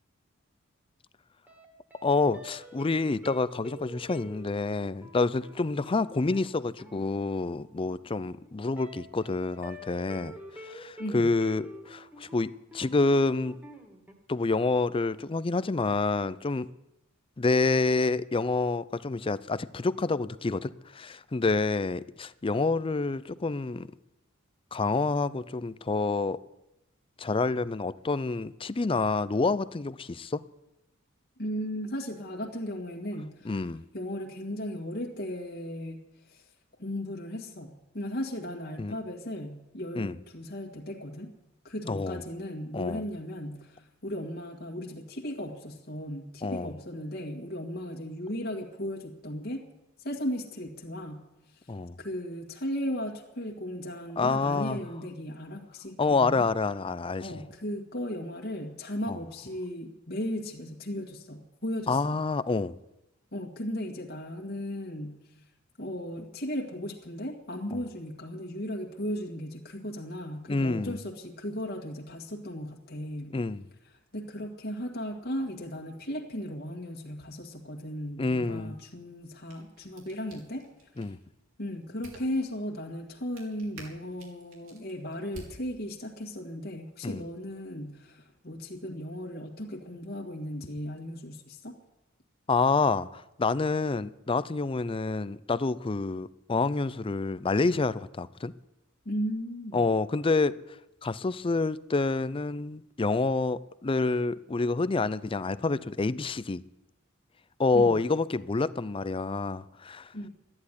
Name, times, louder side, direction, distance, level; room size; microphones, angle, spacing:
sound 1, 1.5-1.7 1.9-14.1, equal, 10° right, 2.0 m, -48 dB
voice 1, 2.0-13.6 14.3-16.7 17.4-23.9 24.7-26.4 27.2-30.4 33.5-33.8 38.8-39.0 39.9-40.2 41.9-42.2 42.7-43.0 46.4-46.7 51.7-52.0 54.2-54.8 56.0-57.3 59.1-59.2 61.9-62.7 70.5-71.0 73.3-73.6 78.2-78.8 81.0-81.2 87.0-87.2 92.5-98.5 99.7-100.6 101.0-106.6 107.6-110.1, left 3 dB, 25° left, 0.5 m, -28 dB
voice 2, 11.0-11.3 31.4-33.6 33.9-36.5 36.8-41.3 41.6-49.6 50.0-51.2 52.0-56.5 57.2-62.2 63.3-65.2 65.8-73.4 74.1-80.7 81.6-91.8 99.1-99.8 107.7-108.0 110.1-110.3, equal, 50° left, 1.9 m, -36 dB
sound 2, 79.2-86.3, right 2 dB, 70° right, 4.4 m, -53 dB
13.5 x 10.5 x 9.8 m
head